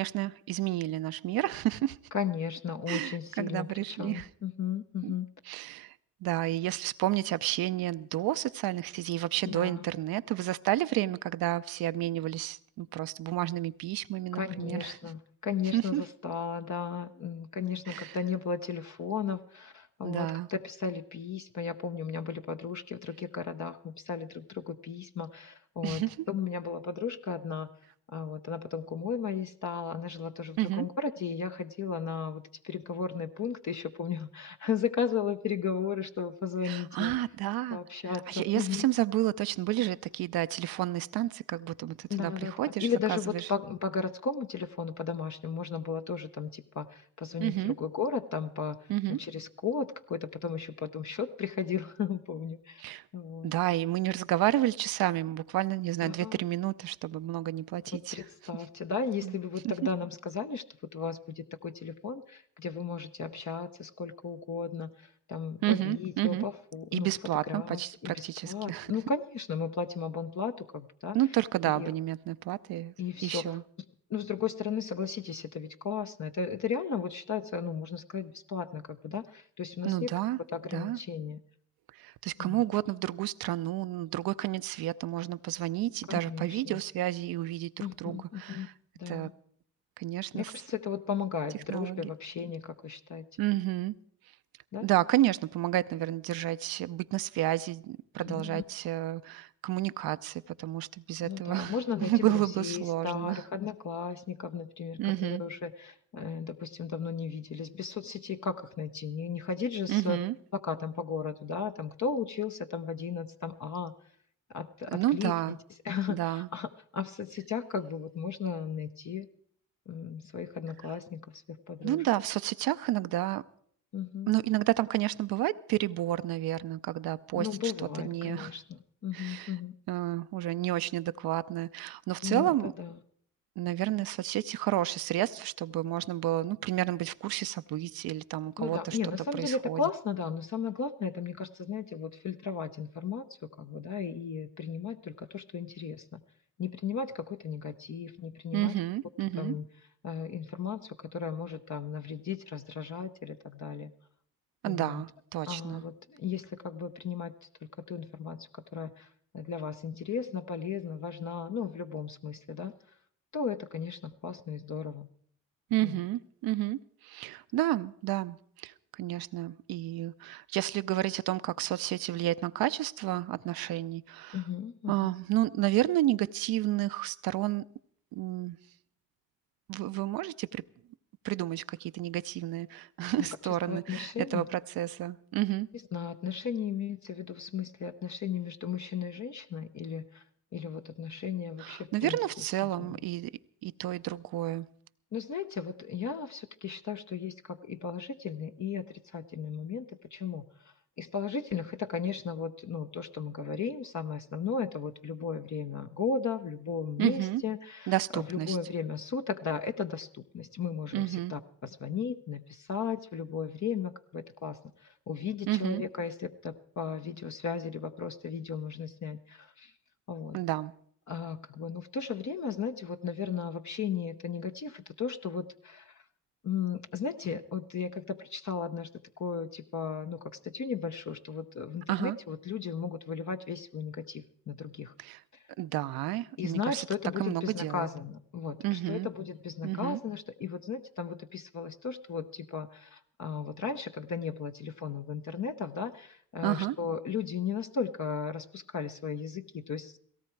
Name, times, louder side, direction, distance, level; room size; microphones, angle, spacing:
voice 1, 0.0-2.0 2.9-4.3 5.0-5.1 5.5-5.9 6.2-14.9 15.7-16.0 17.9-18.2 20.0-20.5 25.8-26.3 30.6-30.9 36.6-37.8 38.3-43.4 47.4-47.8 48.9-49.2 52.8-53.0 53.4-58.2 59.2-59.4 65.6-66.5 66.9-68.9 71.1-72.9 73.2-73.6 79.8-80.4 80.7-81.0 82.0-88.7 89.1-89.3 90.0-90.5 91.7-92.1 93.4-93.9 94.8-101.7 102.0-103.4 105.0-105.4 109.9-110.3 114.9-115.6 116.1-116.5 121.8-123.4 124.3-127.7 128.0-128.5 129.1-129.5 129.9-132.7 133.6-139.0 139.4-139.8 148.5-149.5 154.6-155.8 165.7-174.4 174.9-177.6 178.1-178.6 179.7-180.6 181.2-185.7 191.6-193.3 193.6-194.7 207.0-207.4 207.9-208.6 210.9-211.3 215.5-215.8 220.3-220.7 231.9-232.2 235.0-235.2 235.6-236.9 237.2-237.9 238.6-239.1 239.6-240.0 246.4-246.8, right 15 dB, 80° right, 0.6 m, -31 dB
voice 2, 2.1-5.3 9.5-9.8 14.3-27.7 28.1-37.1 37.7-38.9 42.1-53.5 56.0-56.4 58.1-60.6 60.9-67.1 67.5-71.2 71.7-71.9 73.0-73.6 74.1-80.1 80.5-81.4 82.4-82.6 86.1-86.8 87.8-88.7 89.0-89.3 90.3-93.2 94.7-94.9 98.2-98.6 101.2-110.2 110.5-113.9 114.5-115.6 115.8-119.3 119.9-122.0 123.9-124.3 127.3-129.7 132.2-132.9 138.6-143.2 143.6-146.2 146.6-148.7 149.4-149.6 150.0-153.9 154.7-155.0 155.5-157.3 157.9-159.1 159.3-162.7 163.3-165.1 165.8-166.0 174.3-175.1 183.2-184.5 185.9-190.2 190.5-192.2 192.8-192.9 195.1-200.4 201.0-219.7 220.1-220.4 221.1-226.0 226.4-228.9 229.2-234.9 236.4-250.0, left 6 dB, 50° left, 0.9 m, -35 dB
17.0 x 17.0 x 4.6 m
supercardioid pair, 55°, 36 cm